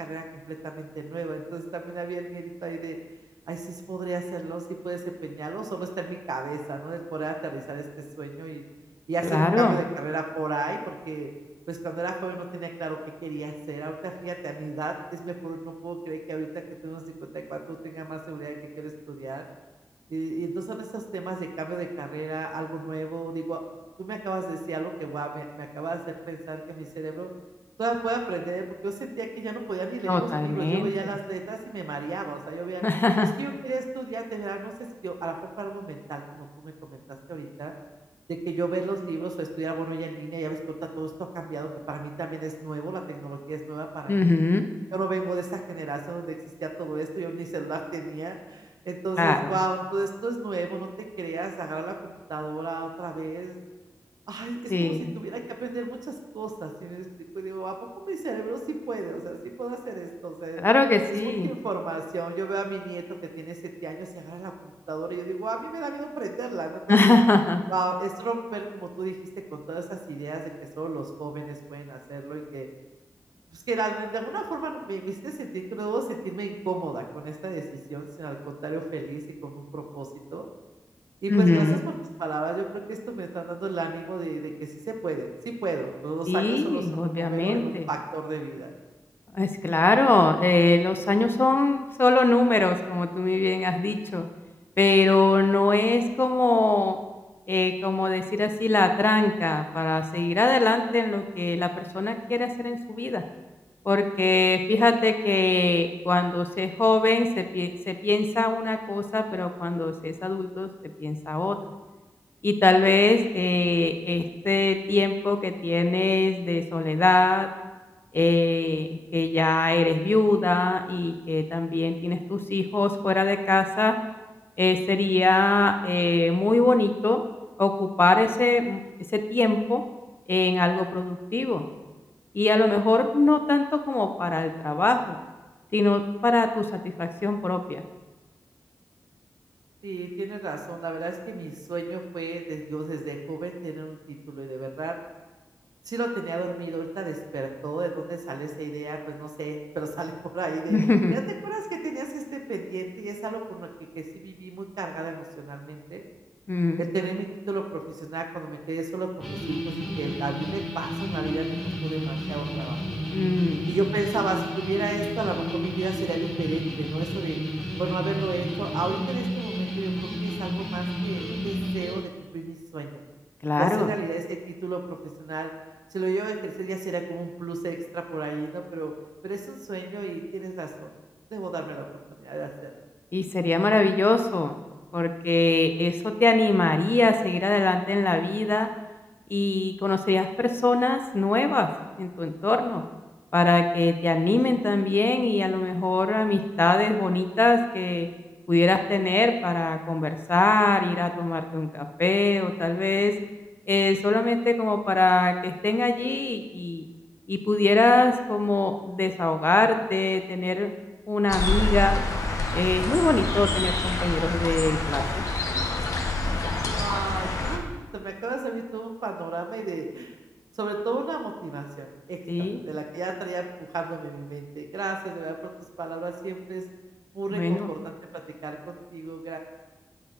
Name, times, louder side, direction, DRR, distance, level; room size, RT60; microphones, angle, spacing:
voice 1, 0.0-3.0 3.5-7.8 8.2-8.6 9.1-11.3 11.7-16.5 16.8-19.5 20.1-23.6 24.0-27.3 27.8-32.8 33.2-34.7 35.0-37.7 38.3-40.6 41.0-44.4 44.9-50.9 51.2-53.6 54.3-57.1 57.3-60.6 61.1-67.2 67.7-69.2 69.5-70.5 70.8-72.7 73.5-77.6 77.9-80.5 81.2-81.9 82.2-88.7 139.8-144.9 145.9-150.8 151.1-153.7 153.9-156.0 156.8-161.6 161.8-163.1 163.7-167.4 167.8-169.9 170.2-173.0 173.6-175.5 175.9-178.9 179.2-180.9 181.3-182.7 216.8-220.2 220.6-225.5 225.8-226.7 227.1-229.4, right 3 dB, 90° right, 5 dB, 0.9 m, -33 dB
voice 2, 9.2-9.8 30.1-30.9 32.8-33.3 44.1-44.6 49.2-49.5 54.7-55.1 60.6-61.5 66.9-67.6 81.3-81.8 86.3-87.8 89.3-94.3 94.8-97.0 97.5-103.2 103.8-110.7 111.0-111.6 112.4-117.5 118.1-123.9 124.6-127.2 127.6-128.8 129.1-129.8 130.3-131.7 132.3-135.2 135.7-137.8 150.7-151.1 156.5-156.8 163.1-163.7 173.4-173.9 183.1-184.6 184.9-188.7 189.3-191.7 192.0-192.8 193.3-198.1 198.5-203.1 203.7-206.8 207.3-210.7 211.1-212.0 212.5-215.2 222.3-222.6 227.3-227.7, left 2 dB, 35° left, 8 dB, 0.6 m, -23 dB
sound 1, 159.2-171.9, equal, ahead, 2.2 m, -31 dB
small stream in woods, 211.3-217.6, left 2 dB, 60° left, 1.0 m, -27 dB
9.0 x 6.2 x 4.0 m, 1.2 s
wide cardioid pair, 100°, 6 cm